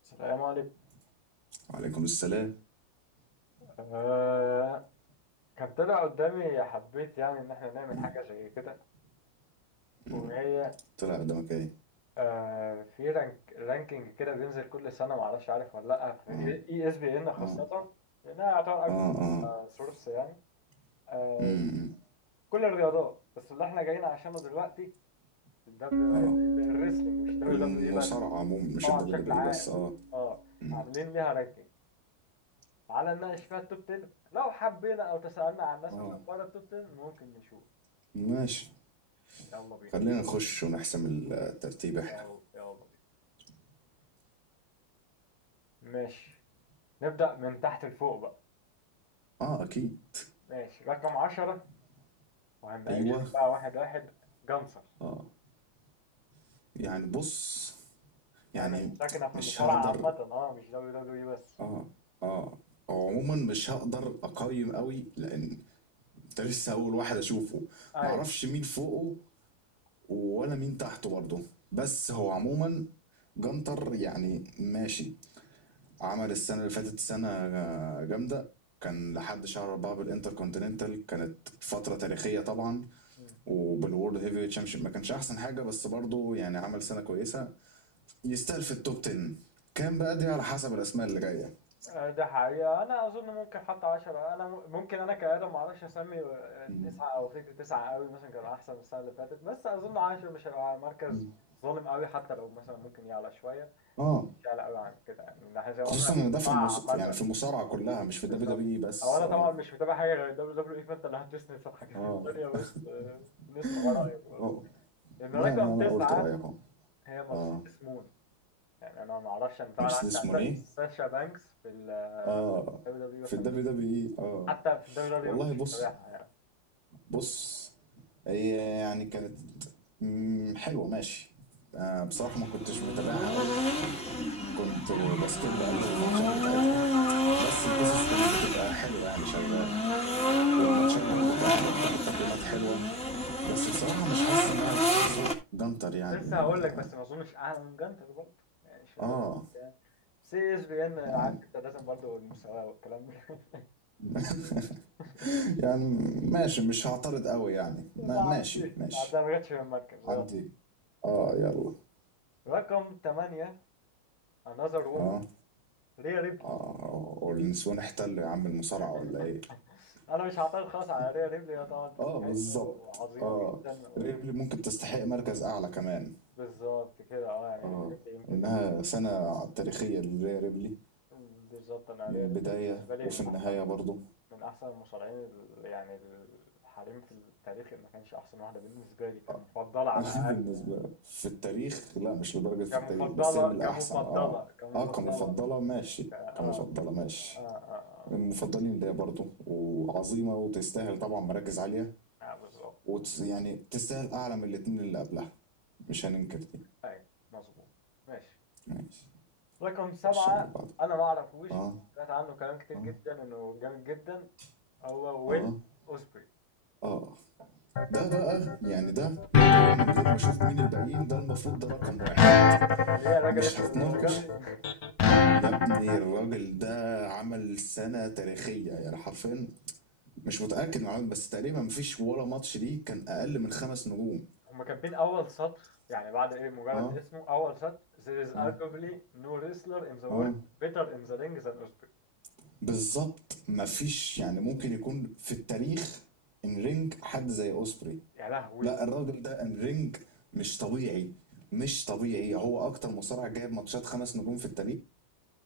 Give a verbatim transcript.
السلام عليكم. وعليكم السلام. آه كان طلع قدامي، حبيت يعني إن احنا نعمل حاجة زي كده، مم. وهي طلع قدامك ايه؟ آه في رانك رانكينج كده بينزل كل سنة، معرفش عارف ولا لأ، في اه اي اس بي ان اه خاصة، لأنها يعتبر اه اه أكبر سورس يعني. آه مم. كل الرياضات، بس اللي احنا جايين عشانه دلوقتي الدبليو اه الريسلينج، مش دبليو دبليو اي بس. المصارعة عموما مش طبعا الدبليو بشكل دبليو بس عام. اه اه مم. عاملين ليها رانكينج، تعالى نناقش فيها التوب عشرة. لو حبينا او تسألنا عن ناس مثلا اه بره التوب عشرة ممكن نشوف. ماشي. يلا بينا. خلينا نخش ونحسم الترتيب احنا. يلا يلا بينا. ماشي، نبدأ من تحت لفوق بقى. اه اكيد. ماشي، رقم عشرة، ايوه. وهنميز بقى واحد واحد. جنصر. اه يعني بص، يعني يعني ساكنة في مش المصارعة عامة، هقدر. اه مش دبليو دبليو اي بس. اه اه هو عموما مش هقدر اقيم قوي لان انت لسه اول واحد اشوفه. ايوه. معرفش مين فوقه ولا مين تحته برضه. بس هو عموما جنتر يعني ماشي. عمل السنة اللي فاتت سنة جامدة. كان لحد شهر أربعة بالإنتر كونتيننتال، كانت فترة تاريخية طبعا. مم. وبالورد هيفي تشامبيونشيب ما كانش أحسن حاجة، بس برضه يعني عمل سنة كويسة. يستاهل في التوب عشرة. كان بقى دي على حسب الأسماء اللي جاية. آه، ده حقيقة، أنا أظن ممكن حتى عشرة. أنا م- ممكن أنا كآدم معرفش أسمي آه، مم. تسعة، أو فكرة تسعة قوي مثلا كان أحسن من السنة اللي فاتت، بس أظن عشرة مش هيبقى مركز مم. ظالم قوي، حتى لو مثلا ممكن يعلى شوية. اه مش يعلى قوي عن كده يعني، من ناحية زي ما قلنا خصوصا في ان ده في المصارعة المص... يعني في عامة. المصارعة كلها مش في الدبليو بالظبط. دبليو اي أو بس. أنا طبعا اه مش متابع حاجة غير دبليو دبليو إي، فأنت اللي هتسند في الحاجات اه التانية، بس آه، نسمع رأيك برضه. اه لأن لا لا رقم انا قلت تسعة رأيك اهو. هي اه مرسيدس مون. يعني أنا ما أعرفش، أنا طبعا عارف مرسيدس مونيه. ساشا بانكس في ال اه دبليو دبليو، في بس أنا الدبليو مش، دبليو اي اه حتى في الدبليو دبليو والله مش بص. متابعها يعني. بص هي يعني كانت مم، حلوة ماشي. آه بصراحة ما كنتش متابعها قوي. كنت بسكيب قلب الماتشات بتاعتها. بس القصص كانت بتبقى حلوة يعني شغالة. والماتشات كانت بتبقى حلوة، بتاخد تقييمات حلوة. بس بصراحة مش حاسس انها تسوق جنتر لسه يعني هقول لك، اه بس ما اظنش اعلى من جانتر برضه، يعني مش لدرجه اه, يعني. سي اس بي ان، عارف آه. انت لازم برضه المساواه والكلام ده. يعني ماشي مش هعترض قوي يعني ما ماشي عدي عدي، ماشي. ما جاتش من المركز. يلا. عدي. اه يلا. رقم ثمانية، انذر اه وومن، ريا ريبلي. اه والنسوان احتلوا يا عم المصارعة ولا ايه؟ انا مش هعترض خالص على ريا ريبلي، هي طبعا اه تستحق بالظبط. وعظيمه اه جدا و... ريبلي ممكن تستحق مركز اعلى كمان. بالظبط كده، اه يعني ريا اه ريبلي يمكن. انها سنة تاريخية لريبلي. بالظبط، انا ريا من ريبلي البداية بالنسبه لي وفي من النهاية احسن برضو. من احسن المصارعين ال- يعني الحريم في التاريخ، إن ما كانش احسن واحده بالنسبه لي، كان مفضله على الاقل. بالنسبة في التاريخ لا مش لدرجة في التاريخ، بس هي كمفضله من الأحسن اه. كمفضله اه كمفضله. كمفضلة ماشي. ك- اه كمفضلة اه ماشي. اه اه, من المفضلين ليا برضو وعظيمة وتستاهل طبعا مراكز عالية. آه بالظبط. وت... يعني تستاهل أعلى من الاتنين اللي قبلها. مش هننكر دي. اي مظبوط. ماشي. ماشي. رقم خش على سبعة، بعض. انا ما اعرفوش، بس اه سمعت عنه كلام كتير اه جدا انه جامد جدا. هو ويل اه اوسبري. اه ده بقى يعني ده ده من غير ما اشوف مين الباقيين ده المفروض ده رقم واحد. ليه الراجل مش اسمه هتناقش. مورجان؟ يا ابني الراجل ده عمل سنة تاريخية يعني حرفيا. مش متأكد من العدد بس تقريبا مفيش ولا ماتش ليه كان أقل من خمس نجوم. هما كاتبين اول سطر، يعني بعد ايه مجرد اه اسمه اول سطر: there is اه arguably no wrestler in the اه world better in the ring than Osprey. بالظبط مفيش يعني ممكن يكون في التاريخ ان رينج حد زي اوسبري. يا لهوي. لا الراجل ده ان رينج مش طبيعي. مش طبيعي هو اكتر مصارع جايب ماتشات خمس نجوم في التاريخ.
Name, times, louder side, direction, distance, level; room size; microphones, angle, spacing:
voice 1, 0.1-0.7 3.8-4.8 5.6-8.7 10.1-10.7 12.2-17.8 18.2-19.0 19.4-20.4 21.1-21.6 22.5-23.1 23.5-24.9 25.7-28.1 28.8-29.6 30.1-30.4 30.7-31.5 32.9-35.9 36.3-37.6 39.5-39.9 42.1-42.8 45.8-46.3 47.0-48.3 50.5-51.6 52.6-54.1 54.4-54.7 58.5-61.4 67.9-68.2 83.2-83.4 91.9-96.7 97.0-101.2 101.6-103.7 104.4-106.1 106.5-107.2 108.3-108.6 109.0-112.0 112.2-114.4 115.2-116.3 117.1-117.4 117.8-118.1 118.8-120.4 120.8-121.4 121.6-122.4 122.9-123.5 124.5-125.4 125.7-126.2 140.8-141.1 143.3-143.5 146.1-148.3 148.6-148.8 149.1-149.2 149.5-149.7 150.3-151.3 151.6-153.6 158.0-160.2 162.5-163.5 164.5-165.1 166.0-166.4 168.9-169.3 169.8-171.9 172.2-174.1 176.4-177.8 178.1-178.2 181.1-182.3 182.9-183.6 184.4-186.4 186.6-190.5 192.7-194.8 195.1-195.3 196.1-196.6 197.4-198.1 202.2-202.7 206.8-207.0 207.3-207.4 208.1-208.2 209.6-210.5 210.8-211.5 212.0-214.3 214.8-215.5 215.9-216.2 222.9-224.6 234.5-235.5 235.9-237.7 238.0-240.3 240.6-241.7 248.2-248.7, left 4 dB, 85° left, 2.5 m, -34 dB
voice 2, 1.7-2.6 7.9-8.1 10.1-10.3 11.0-11.7 16.3-16.5 17.4-17.6 18.9-19.5 21.4-21.9 26.1-26.4 27.5-29.9 30.6-30.8 35.9-36.2 38.1-38.7 39.3-39.6 39.9-42.3 49.4-50.3 52.9-53.3 55.0-55.2 56.8-57.8 58.5-58.9 59.3-60.0 61.6-61.9 62.2-62.6 62.9-65.6 66.3-69.2 70.1-72.9 73.4-75.6 76.0-78.5 78.8-81.3 81.6-83.2 83.5-87.8 88.2-89.4 89.8-91.5 96.7-97.0 101.1-101.3 104.0-104.3 105.8-109.5 111.9-112.7 113.6-114.1 114.4-114.7 115.3-116.5 117.3-117.6 119.9-120.6 122.2-122.8 123.3-124.5 125.2-125.8 127.1-127.7 128.3-129.7 130.0-131.3 131.7-133.6 134.5-136.9 137.4-139.8 140.6-142.9 143.5-146.9 149.0-149.5 151.1-151.4 154.0-154.8 155.2-159.1 160.0-160.5 161.0-161.8 164.9-165.2 166.4-169.5 171.6-171.7 172.0-172.8 173.2-173.7 174.0-176.1 177.6-177.9 178.2-180.7 182.0-184.1 189.3-189.4 190.0-194.3 194.7-196.1 196.4-197.4 198.1-201.9 202.8-205.3 205.9-206.4 208.7-209.0 210.1-210.2 211.5-211.8 212.7-212.9 215.3-215.5 216.8-217.5 217.9-222.3 222.7-224.2 225.3-229.5 230.3-234.3 236.7-237.0 238.3-238.5 240.1-240.4 242.6-246.0 246.4-248.0 248.6-250.0 250.3-251.1 251.5-254.7, right 4 dB, 35° right, 1.8 m, -33 dB
Bass guitar, 25.9-29.7, right 2 dB, 60° right, 1.7 m, -31 dB
sound 1, 132.1-145.3, left 1 dB, 5° left, 1.3 m, -29 dB
sound 2, 217.8-226.0, left 7 dB, 55° left, 1.4 m, -22 dB
12.5 x 4.6 x 4.8 m
omnidirectional pair, 2.2 m